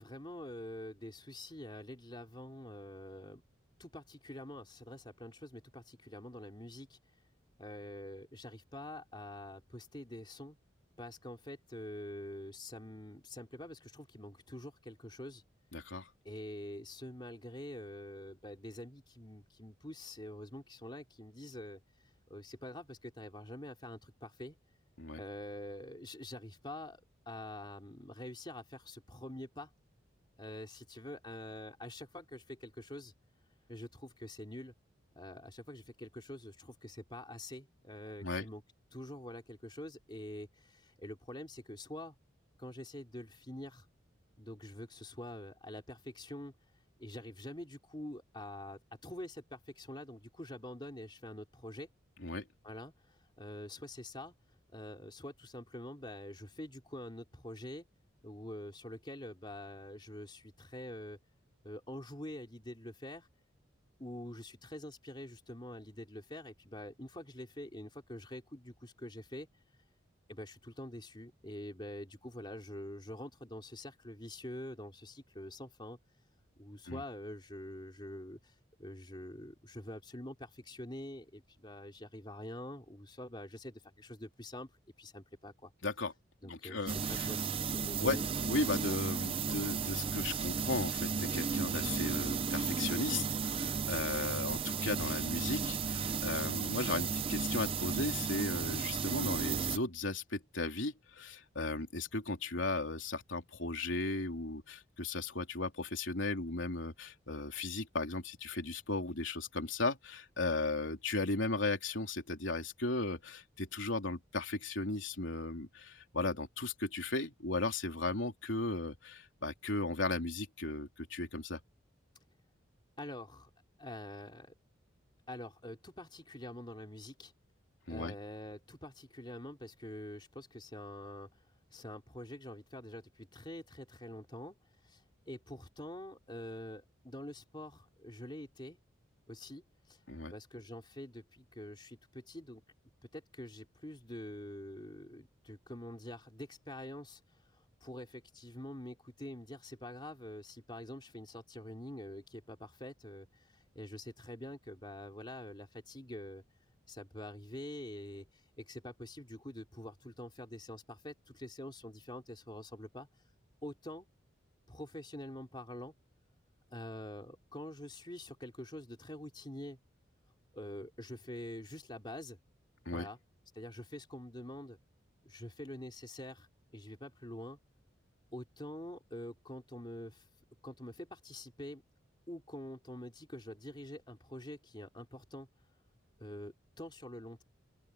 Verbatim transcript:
Vraiment, heu, des soucis à aller de l'avant, heu, tout particulièrement, ça s'adresse à plein de choses, mais tout particulièrement dans la musique. Heu, j'arrive pas à poster des sons parce qu'en fait, heu, ça me ça me plaît pas parce que je trouve qu'il manque toujours quelque chose D'accord. et ce malgré, heu, bah, des amis qui me qui me poussent et heureusement qu'ils sont là, qui me disent, heu: «Heu, c'est pas grave parce que tu arriveras jamais à faire un truc parfait». Ouais. Heu, j j'arrive pas à, mmh, réussir à faire ce premier pas, heu, si tu veux. Heu, à chaque fois que je fais quelque chose, je trouve que c'est nul. Heu, à chaque fois que je fais quelque chose, je trouve que c'est pas assez, heu, qu'il Ouais. manque toujours, voilà, quelque chose et et le problème, c'est que soit quand j'essaie de le finir, donc je veux que ce soit, heu, à la perfection et j'arrive jamais du coup à à trouver cette perfection-là, donc du coup j'abandonne et je fais un autre projet, Ouais. voilà. Heu, soit c'est ça, heu, soit tout simplement, bah, je fais du coup un autre projet où, heu, sur lequel, heu, bah, je suis très, heu heu, enjoué à l'idée de le faire, où je suis très inspiré justement à l'idée de le faire et puis, bah, une fois que je l'ai fait et une fois que je réécoute du coup ce que j'ai fait et bah, je suis tout le temps déçu et beh, du coup voilà, je je rentre dans ce cercle vicieux, dans ce cycle sans fin où Mmh. soit, heu, je je, heu, je je veux absolument perfectionner et puis, bah, j'y arrive à rien ou soit, bah, j'essaie de faire quelque chose de plus simple et puis ça me plaît pas, quoi. D'accord. Donc Donc, heu, je heu, sais pas toi si c'est ton ouais, cas ou oui, bah, de de de ce que je comprends, en fait, tu es quelqu'un d'assez, heu, perfectionniste, heu, en tout cas dans la musique. Heu, moi, j'aurais une petite question à te poser, c'est, heu, justement dans les autres aspects de ta vie, hem, est-ce que quand tu as, heu, certains projets ou que ça soit, tu vois, professionnel ou même, heu heu, physique, par exemple, si tu fais du sport ou des choses comme ça, heu, tu as les mêmes réactions? C'est-à-dire, est-ce que, heu, tu es toujours dans le perfectionnisme, hem, voilà, dans tout ce que tu fais? Ou alors c'est vraiment que, heu, bah, qu'envers la musique que que tu es comme ça? Alors, heu alors, heu, tout particulièrement dans la musique, Ouais. heu, tout particulièrement parce que je pense que c'est un c'est un projet que j'ai envie de faire déjà depuis très, très, très longtemps et pourtant, heu, dans le sport, je l'ai été aussi Ouais. parce que j'en fais depuis que je suis tout petit donc peut-être que j'ai plus de de comment dire? D'expérience pour effectivement m'écouter et me dire: «C'est pas grave, heu, si par exemple je fais une sortie running, heu, qui est pas parfaite, heu» et je sais très bien que, bah, voilà, heu, la fatigue, heu, ça peut arriver et et que c'est pas possible du coup de pouvoir tout le temps faire des séances parfaites. Toutes les séances sont différentes, elles se ressemblent pas. Autant, professionnellement parlant, heu, quand je suis sur quelque chose de très routinier, heu, je fais juste la base, Ouais. voilà. C'est-à-dire je fais ce qu'on me demande, je fais le nécessaire et je vais pas plus loin. Autant, heu, quand on me f quand on me fait participer ou quand on me dit que je dois diriger un projet qui est important, heu, tant sur le long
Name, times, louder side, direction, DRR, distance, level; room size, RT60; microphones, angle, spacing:
voice 1, 0.0-3.4 3.8-7.0 7.6-10.6 11.0-15.4 16.2-21.8 22.3-24.6 25.2-27.0 27.3-29.7 30.4-33.1 33.7-34.7 35.2-38.6 38.9-42.2 42.6-43.9 44.4-46.5 47.0-51.9 52.6-54.3 54.7-57.9 58.2-61.2 61.6-63.3 64.0-69.5 70.3-76.0 76.6-78.5 78.8-84.7 85.0-85.7 86.4-89.1 123.0-123.5 123.8-124.5 125.3-127.3 127.9-131.4 131.7-134.6 134.8-138.8 139.3-139.6 139.9-140.0 140.3-142.6 143.1-147.2 147.5-156.4 156.9-158.3 158.6-163.1 163.6-164.1 164.7-165.9 166.7-169.8 170.5-172.4 172.9-173.2 173.5-174.8 175.2-176.5 176.7-177.6 178.3-180.3 180.6-181.8 182.3-185.5 186.2-187.4, left 1 dB, 25° left, 3.6 m, -46 dB
voice 2, 15.7-16.1 25.0-25.2 38.2-38.4 52.2-52.4 76.9-77.0 85.8-86.1 86.4-87.3 88.0-88.2 88.4-121.6 127.9-128.1 140.1-140.3 172.8-173.1, left 2 dB, 75° left, 3.3 m, -36 dB
sound 1, 86.9-99.8, right 6 dB, 30° right, 0.4 m, -34 dB
open air
head